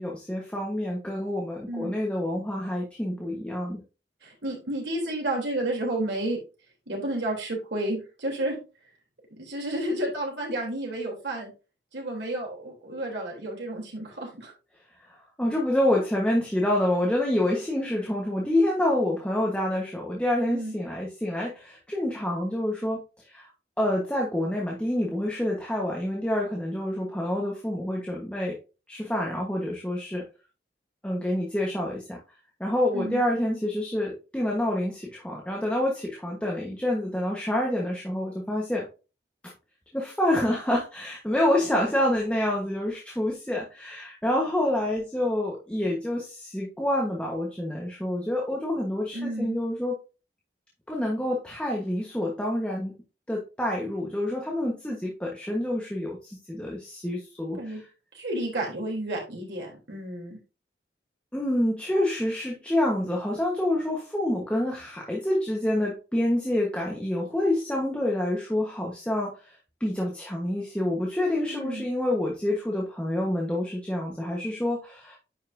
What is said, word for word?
有些方面跟我们国嗯。内的文化还挺不一样的。你你第一次遇到这个的时候没也不能叫吃亏，就是就是就到了饭点儿，你以为有饭，结果没有，饿着了，有这种情况吗？哦，这不就我前面提到的吗？我真的以为兴致冲冲。我第一天到我朋友家的时候，我第二天嗯。醒来醒来正常就是说，呃，在国内嘛，第一你不会睡得太晚，因为第二可能就是说朋友的父母会准备吃饭，然后或者说是，嗯，给你介绍一下。然后我第嗯。二天其实是定了闹铃起床，然后等到我起床等了一阵子，等到十二点的时候我就发现，这个饭啊，没有我想象的那样子就是出现。然后后来就也就习惯了吧，我只能说。我觉得欧洲很多事情嗯。就是说，不能够太理所当然地带入，就是说他们自己本身就是有自己的习俗。感觉距离感就会远一点，嗯。嗯，确实是这样子。好像就是说父母跟孩子之间的边界感也会相对来说好像比较强一些。我不确定是不是嗯。因为我接触的朋友们都是这样子，还是说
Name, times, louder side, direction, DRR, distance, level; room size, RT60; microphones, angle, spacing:
voice 1, 0.0-3.8 15.0-23.5 23.8-28.6 28.9-30.2 31.0-32.2 32.6-38.9 39.9-50.0 50.9-52.9 53.3-57.8 61.3-75.2, left 1 dB, 5° left, -2 dB, 1.2 m, -27 dB
voice 2, 4.2-6.4 6.9-8.6 9.4-11.5 11.9-14.5 20.4-20.7 32.9-33.2 49.1-49.6 57.5-57.8 58.1-60.4 71.5-71.8, right 1 dB, 85° right, -1 dB, 3.3 m, -31 dB
9.3 x 5.6 x 2.6 m, 0.32 s
head